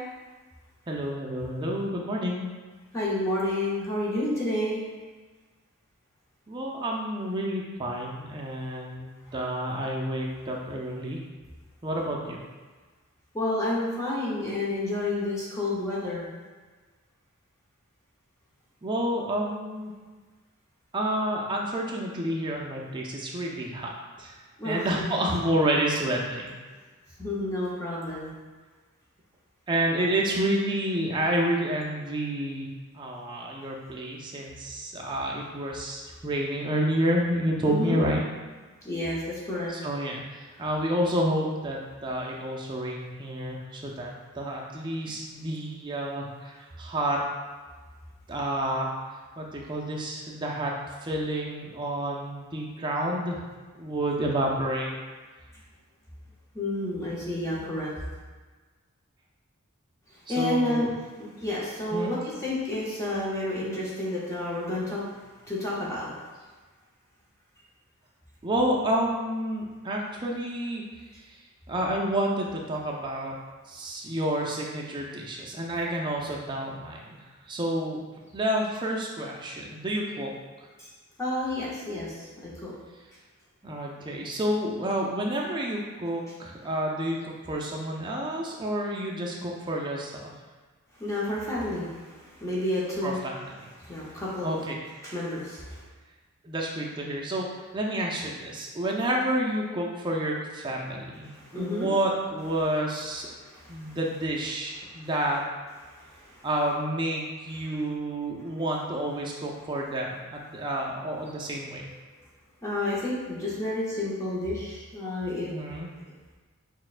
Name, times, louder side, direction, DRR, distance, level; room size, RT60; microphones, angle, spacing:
voice 1, 0.9-2.5 6.5-11.2 11.8-12.4 18.8-19.9 20.9-23.9 24.2-24.4 24.6-26.6 29.7-32.7 32.9-38.2 39.7-40.2 40.6-47.2 48.3-48.9 49.4-50.7 51.0-53.4 53.7-54.9 60.3-60.9 61.9-62.1 68.4-70.8 71.7-73.4 73.7-77.2 77.5-78.0 78.3-80.3 83.6-90.3 93.0-93.5 94.4-94.8 96.4-103.3 103.7-105.4 106.4-111.8 115.5-115.9, right 1 dB, 20° right, -2 dB, 0.4 m, -29 dB
voice 2, 2.9-4.8 13.3-16.3 24.6-25.1 27.2-28.3 37.7-38.0 38.8-39.7 56.5-57.9 60.3-60.9 61.2-62.2 62.4-65.0 65.5-66.1 81.2-82.2 82.4-82.7 91.0-91.9 92.4-93.2 93.9-94.6 95.0-95.8 101.5-101.9 103.8-103.9 111.7-111.9 112.6-115.5, left 1 dB, 15° left, -7 dB, 0.8 m, -30 dB
6.1 x 2.2 x 2.5 m, 1.4 s
head